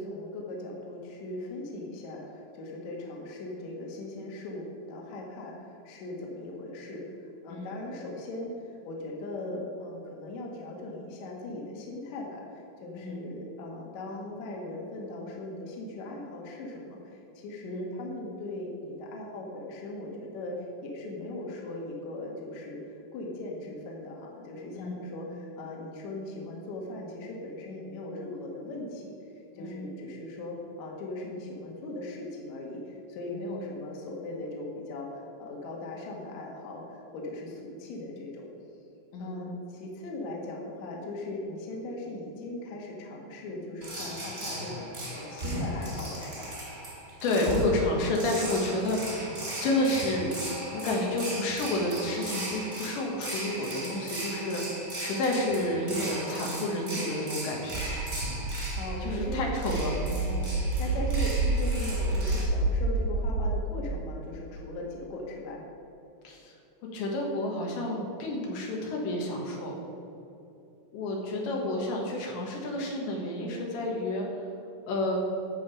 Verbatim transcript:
从各个角度去分析一下，就是对尝试这个新鲜事物的害怕是怎么一回事。嗯，当然，首先我觉得，呃，可能要调整一下自己的心态吧。就是呃，当外人问到说你的兴趣爱好是什么，其实他们对你的爱好本身，我觉得也是没有说一个就是贵贱之分的哈。就是像你说，呃，你说你喜欢做饭，其实本身也没有任何的问题，就是只是说啊、呃，这个是你喜欢做的事情而已，所以没有什么所谓的这种比较呃高大上的爱好，或者是俗气的这种。嗯，其次来讲的话，就是你现在是已经开始尝试，就是像害怕这种呃新的爱好了，是吧？对，我有尝试，但是我觉得真的是，我感觉就不是我的事情，不不是我属于我的东西，就是实在是有点惨不忍睹的那种感觉，哦，就是太丑了。那在这个期间，你有就是享受这个画画的过程吗？就是除了结果之外。我觉得我好像并不是特别享受。我觉得我想去尝试这个事情的原因是在于，呃，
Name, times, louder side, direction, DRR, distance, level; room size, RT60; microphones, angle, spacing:
voice 1, 0.0-7.0 7.4-8.5 8.9-29.2 29.5-38.5 39.2-46.5 58.8-59.4 60.1-60.5 60.8-65.6 71.3-71.8, left 2 dB, 55° left, -1 dB, 2.2 m, -39 dB
voice 2, 12.9-13.3 17.7-17.9 24.8-25.1 29.6-29.9 33.4-33.7 39.1-39.5 47.2-50.3 50.8-57.8 59.0-60.0 66.2-66.6 66.9-69.8 70.9-74.3 74.9-75.2, left 1 dB, 75° left, -1 dB, 3.8 m, -30 dB
sound 1, 43.8-62.4, right 1 dB, 25° right, 1.4 m, -37 dB
sound 2, 57.7-63.6, right 2 dB, 85° right, 2.3 m, -29 dB
11.5 x 7.5 x 5.6 m, 2.9 s
omnidirectional pair, 5.3 m